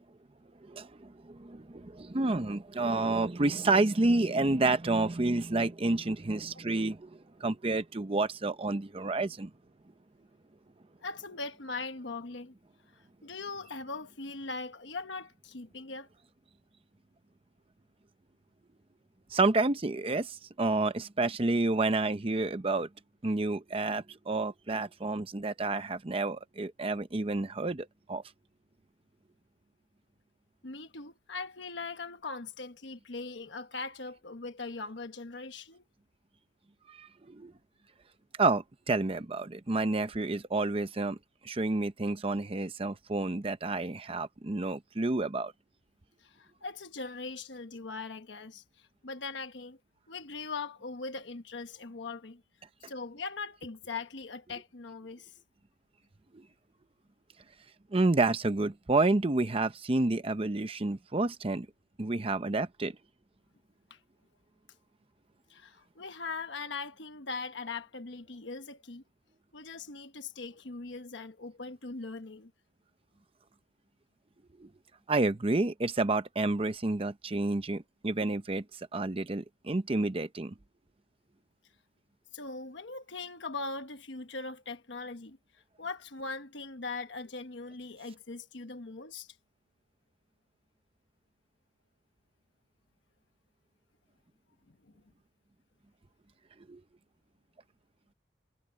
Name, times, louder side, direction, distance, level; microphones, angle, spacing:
voice 1, 0.7-9.5 19.3-22.9 23.2-28.2 36.9-37.5 38.4-41.2 41.4-45.5 56.3-56.4 57.9-61.7 62.0-63.0 74.6-74.7 75.1-80.5 96.7-96.8, right 2 dB, 30° right, 0.7 m, -29 dB
voice 2, 11.0-12.5 12.9-16.1 30.6-35.8 46.2-49.8 50.1-52.4 52.9-55.4 63.9-64.0 65.5-69.0 69.5-72.5 82.3-89.4 94.7-94.8, left 3 dB, 70° left, 1.2 m, -40 dB
head